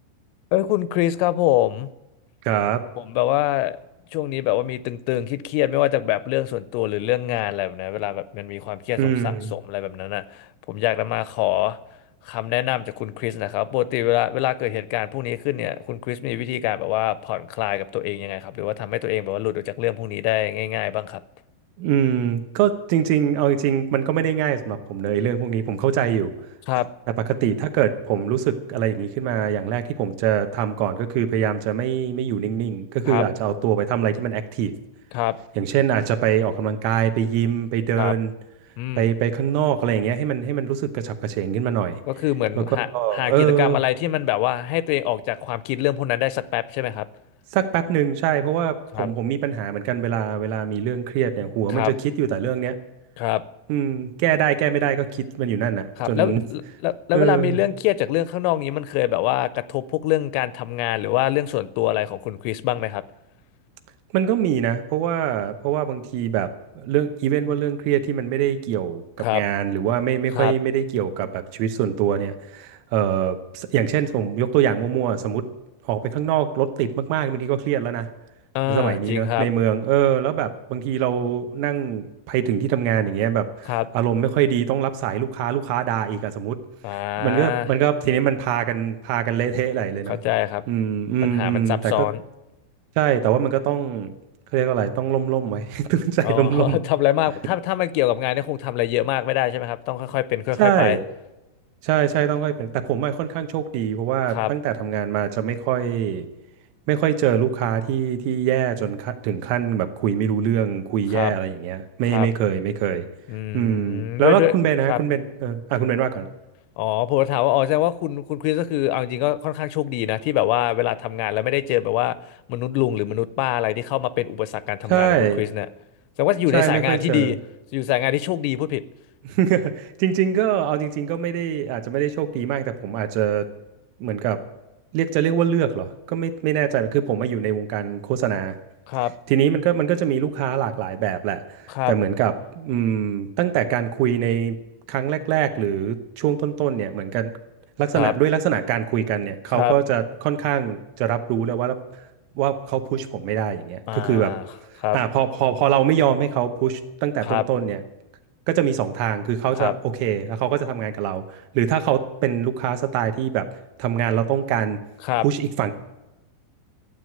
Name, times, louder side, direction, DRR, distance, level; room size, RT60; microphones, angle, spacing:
voice 1, 0.5-1.9 3.0-3.8 4.1-11.8 12.3-21.2 26.7-26.9 33.1-33.3 35.1-35.4 38.0-38.1 38.8-39.1 42.1-47.1 48.9-49.1 51.7-51.9 53.2-53.4 56.0-63.0 69.2-69.4 70.3-70.5 78.6-79.5 83.7-83.9 86.8-87.7 90.1-90.6 91.2-92.2 96.2-101.0 104.3-104.5 111.1-111.3 112.1-112.3 113.3-114.6 114.9-115.0 116.8-122.2 122.5-125.7 126.2-127.4 127.7-128.8 138.9-139.1 141.7-141.9 148.0-148.1 149.5-149.7 153.9-154.4 154.8-155.0 157.2-157.5 159.6-159.7 165.0-165.3, left 15 dB, 85° left, 16 dB, 3.2 m, -24 dB
voice 2, 2.5-2.8 9.0-9.5 21.8-26.3 27.3-34.7 35.6-38.3 39.0-42.0 42.6-42.7 42.9-43.8 47.5-52.8 53.7-56.4 57.1-57.6 64.1-66.5 66.8-75.4 75.9-78.1 78.7-86.6 87.2-90.2 90.7-92.1 93.0-94.1 94.5-96.8 100.6-101.0 101.8-106.3 106.9-113.1 113.5-116.3 124.9-125.4 126.5-127.3 129.3-133.5 134.0-134.4 134.9-138.6 139.3-141.4 141.9-144.6 144.9-147.3 147.8-151.8 152.4-154.3 154.9-157.8 158.5-159.7 160.0-163.5 163.8-164.8 165.2-165.7, right 10 dB, 80° right, 8 dB, 3.4 m, -23 dB
14.5 x 7.8 x 9.0 m, 0.98 s
omnidirectional pair, 5.9 m